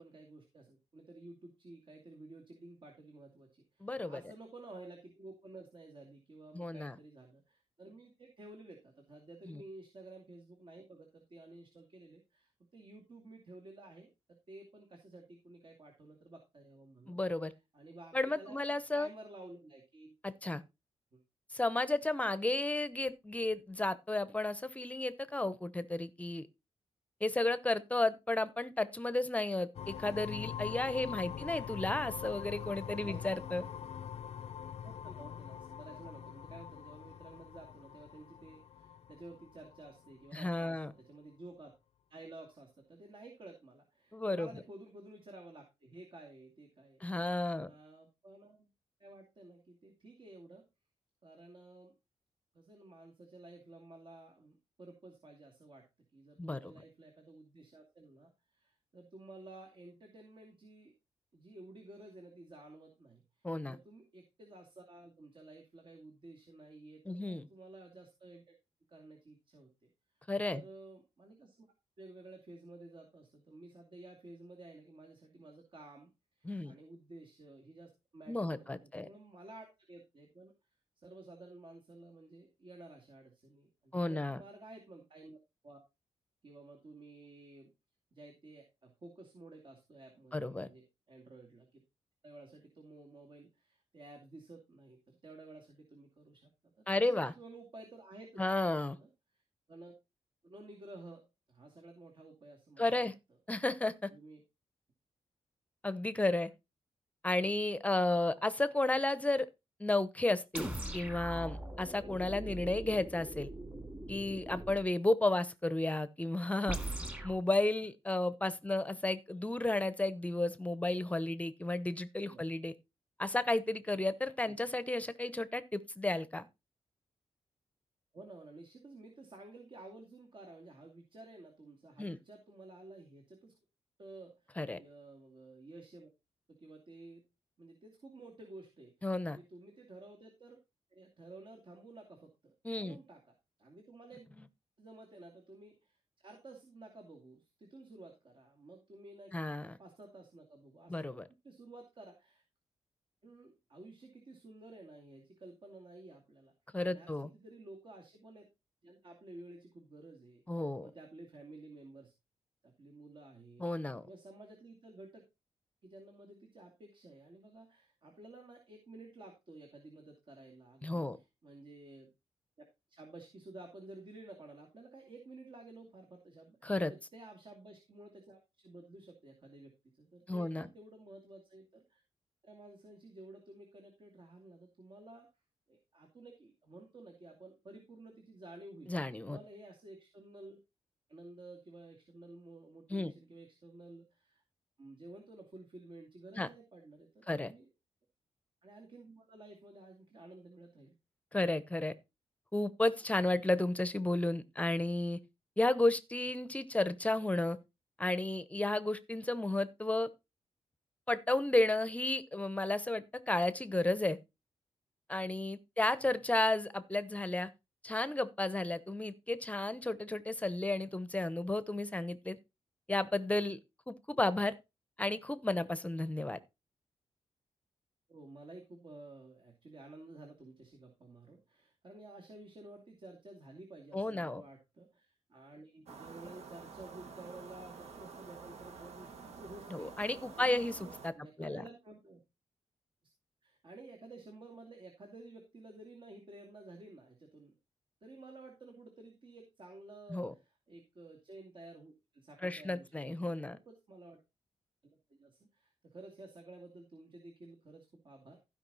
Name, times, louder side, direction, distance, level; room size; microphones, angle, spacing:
voice 1, 0.0-18.6 18.9-20.1 21.1-21.2 31.3-31.5 32.0-32.1 32.9-33.2 33.5-33.8 34.8-41.7 42.1-48.7 49.0-50.7 51.2-51.9 52.5-55.9 56.1-60.9 61.3-68.6 68.9-69.9 70.5-71.7 72.0-80.5 81.0-85.4 85.6-85.8 86.4-87.7 88.1-91.8 92.2-96.5 96.8-98.5 99.0-99.9 100.4-103.1 104.1-104.4 111.3-111.5 112.4-112.6 118.9-119.0 122.2-122.4 124.4-124.6 128.1-133.6 134.0-136.1 136.5-137.2 137.6-140.6 140.9-142.5 142.8-143.2 143.6-144.3 144.8-149.5 149.8-151.0 151.4-152.4 153.2-156.5 156.9-158.5 158.8-162.1 162.6-165.2 165.8-172.1 172.6-179.7 180.0-182.0 182.4-185.3 185.7-190.6 191.1-194.4 194.8-197.7 198.6-200.9 228.1-242.2 243.4-247.5 248.0-254.2 255.1-258.4, right 2 dB, 50° right, 2.7 m, -53 dB
voice 2, 3.8-4.2 6.5-6.9 9.5-9.6 17.1-17.5 18.1-19.1 20.2-20.6 21.5-26.5 27.2-33.6 40.3-40.9 44.1-44.5 47.0-47.7 56.4-56.7 63.4-63.8 67.1-67.5 70.3-70.6 76.4-76.7 78.3-79.1 83.9-84.4 90.3-90.7 96.9-97.3 98.4-99.0 102.8-103.1 103.5-104.1 105.8-106.5 107.2-109.5 109.8-113.5 114.1-116.8 117.2-122.7 123.2-126.5 132.0-132.2 134.6-134.8 139.0-139.4 142.6-143.0 149.3-149.8 150.9-151.2 156.7-157.3 160.5-160.9 163.6-164.0 170.8-171.2 176.6-176.9 180.3-180.7 188.9-189.4 192.9-193.1 196.4-196.5 197.3-197.5 201.3-201.9 202.5-205.2 205.6-207.6 208.0-210.1 211.1-214.2 215.1-217.5 217.8-222.4 222.9-223.6 223.9-224.5 225.0-226.4 233.9-234.4 239.7-241.1 241.4-241.6 250.1-250.3 252.4-253.6, left 2 dB, 10° left, 0.9 m, -33 dB
sound 1, 29.7-40.3, left 9 dB, 70° left, 0.7 m, -44 dB
sound 2, 110.5-114.8 116.7-117.4, right 1 dB, 15° right, 2.3 m, -41 dB
sound 3, 235.9-241.1, right 5 dB, 70° right, 1.8 m, -50 dB
15.0 x 5.4 x 4.1 m
wide cardioid pair, 120°, 11 cm